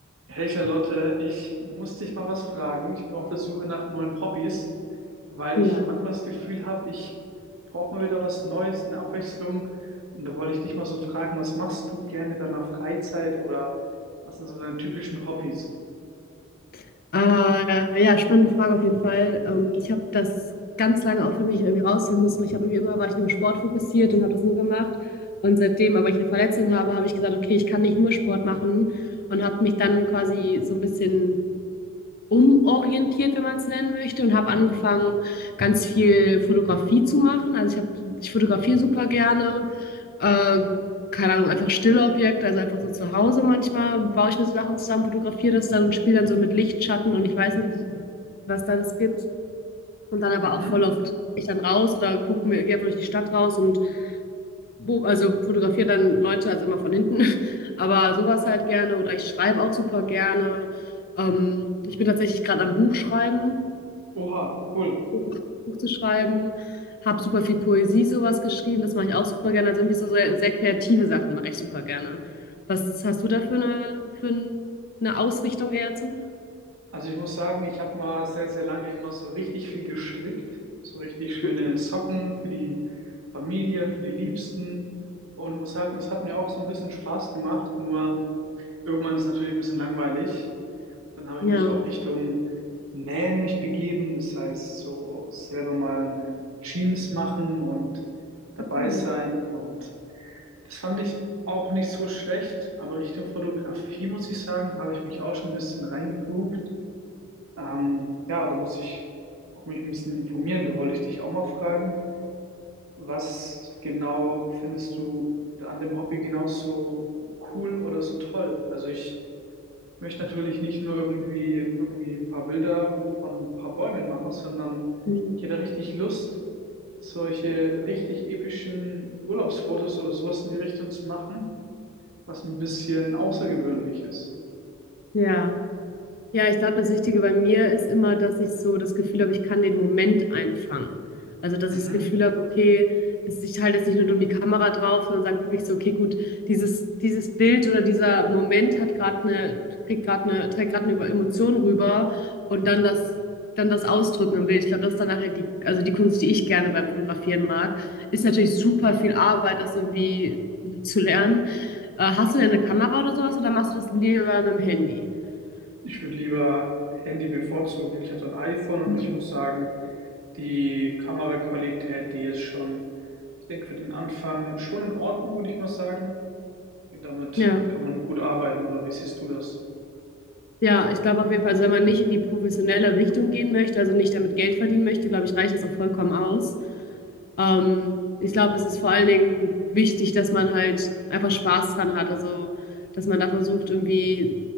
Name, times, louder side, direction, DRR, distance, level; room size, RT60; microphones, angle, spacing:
voice 1, 0.3-4.7 5.3-7.1 7.7-9.7 10.1-13.7 14.3-15.7 50.4-50.8 64.1-65.0 76.9-80.3 80.8-82.7 83.3-84.8 85.4-88.2 88.6-90.5 91.2-92.4 92.9-97.9 98.6-99.9 100.1-101.2 101.5-106.6 107.6-109.0 109.6-112.0 113.0-115.3 115.6-119.1 120.0-124.8 125.4-126.3 127.0-131.4 132.3-134.3 141.7-142.0 165.8-170.0 170.3-172.8 173.5-176.2 176.9-177.5 177.7-179.6, equal, 70° right, 1 dB, 1.2 m, -29 dB
voice 2, 17.1-20.3 20.8-24.9 25.4-28.9 29.3-31.4 32.3-40.7 41.1-48.0 48.5-49.1 50.1-50.9 51.4-54.1 54.8-60.7 61.2-63.6 65.8-66.5 67.0-72.2 72.7-74.5 75.0-76.1 81.4-81.6 91.4-91.8 98.8-99.0 125.1-125.4 135.1-135.6 136.3-140.9 141.4-142.3 142.6-142.9 143.3-146.7 147.0-149.6 149.9-153.0 153.6-160.4 160.6-165.0 168.9-169.0 177.4-177.6 180.6-186.4 187.4-192.5 193.0-194.3, left 2 dB, 45° left, 8 dB, 0.7 m, -22 dB
11.5 x 6.0 x 4.2 m, 2.8 s
head